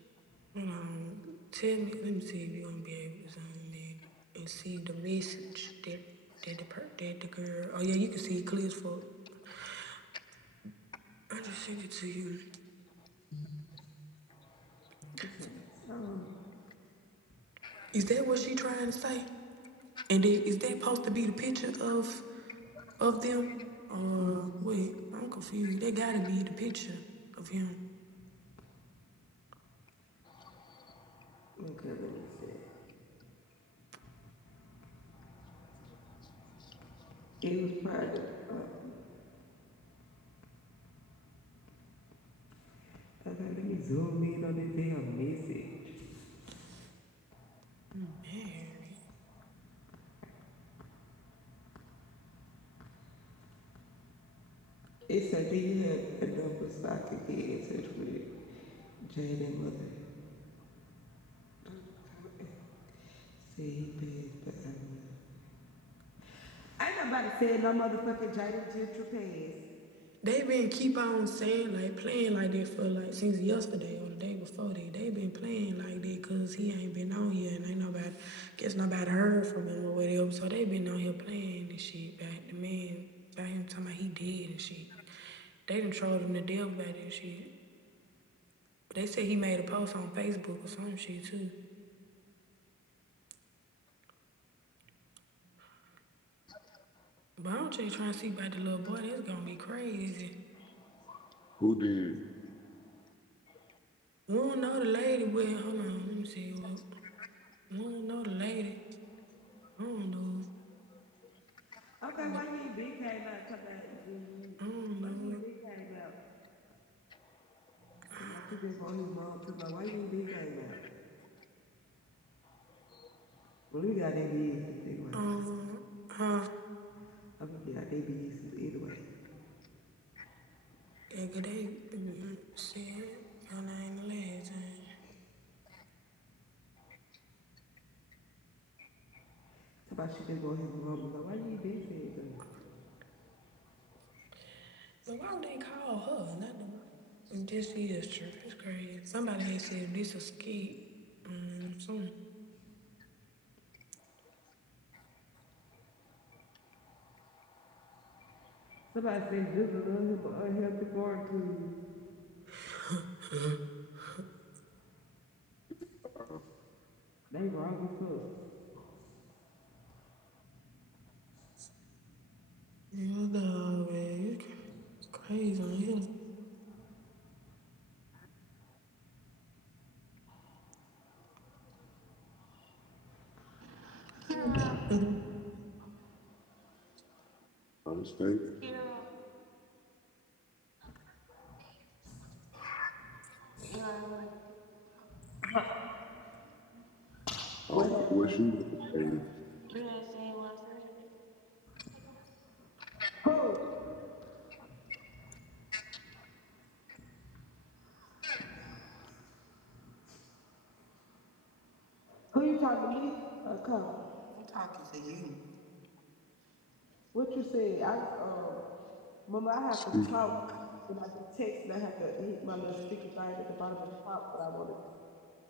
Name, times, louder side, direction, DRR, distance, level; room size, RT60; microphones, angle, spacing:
voice 1, 0.5-4.0 4.3-6.0 6.4-9.0 9.5-10.0 11.3-12.5 15.2-15.4 17.9-19.2 20.1-22.5 23.0-23.5 23.9-27.0 27.4-27.8 46.6-46.9 47.9-49.0 70.2-83.1 83.4-87.5 88.9-91.5 95.6-95.7 97.4-100.3 104.3-106.8 107.7-108.8 109.8-110.5 112.2-112.4 114.6-115.4 118.1-118.7 125.1-125.8 126.1-126.6 131.1-135.0 144.3-146.8 147.3-150.7 151.2-152.1 162.5-163.6 163.9-164.3 172.9-174.6 175.1-176.1 184.3-184.5 184.9-185.2, right 2 dB, 50° right, 9 dB, 0.9 m, -35 dB
voice 2, 11.4-11.8 14.8-15.2 17.6-17.9 20.0-20.1 22.7-23.0 25.6-25.7 30.3-31.3 32.3-32.8 36.6-37.1 63.8-63.9 96.5-96.6 100.6-100.7 101.1-102.2 106.6-106.7 107.0-107.3 110.9-111.0 111.7-111.8 119.8-120.0 120.3-120.9 122.9-123.1 128.9-129.0 130.2-130.3 131.0-131.2 132.7-132.8 135.7-135.8 138.8-138.9 144.2-144.3 149.4-149.8 151.6-151.7 158.2-158.3 158.7-158.8 166.2-166.4 168.7-168.9 187.9-188.5 191.3-191.6 192.5-193.0 193.3-193.4 197.7-199.2 203.0-203.2 204.9-205.0 205.7-205.8 206.9-207.0 208.2-209.1 219.7-220.1, left 1 dB, 20° left, 9 dB, 0.6 m, -37 dB
voice 3, 15.2-16.3 24.2-24.4 31.6-32.7 34.0-35.4 35.8-35.9 36.4-36.9 37.2-39.0 42.6-46.9 49.7-49.8 50.2-50.3 52.8-52.9 53.4-53.5 55.1-60.0 61.6-62.5 62.9-65.4 66.2-69.5 112.0-114.6 115.0-116.1 118.2-120.7 123.7-125.2 127.4-129.0 135.0-135.1 139.6-142.4 158.9-161.7 167.3-168.2 183.4-184.0 184.5-184.7 190.8-190.9 191.5-191.6 192.1-192.3 193.6-193.8 195.1-195.6 197.2-197.5 197.7-198.3 201.7-201.9 202.6-202.7 203.2-203.6 204.2-204.4 207.0-207.1 208.6-209.2 209.8-210.2 212.1-213.1 213.4-213.9 217.1-218.6 219.3-220.3 220.9-225.0, left 2 dB, 85° left, 0 dB, 1.5 m, -37 dB
voice 4, 183.6-184.7 185.8-186.1 186.9-187.1 188.6-189.1 190.8-192.8 193.4-195.3 196.1-197.3 198.8-199.2 199.6-201.3 201.9-202.4 202.8-203.0 204.0-204.9 205.4-205.7 206.3-208.3 208.9-212.3 214.3-215.6 216.0-216.1 222.5-223.1, right 2 dB, 85° right, 5 dB, 1.7 m, -47 dB
19.5 x 18.5 x 7.1 m, 2.6 s
head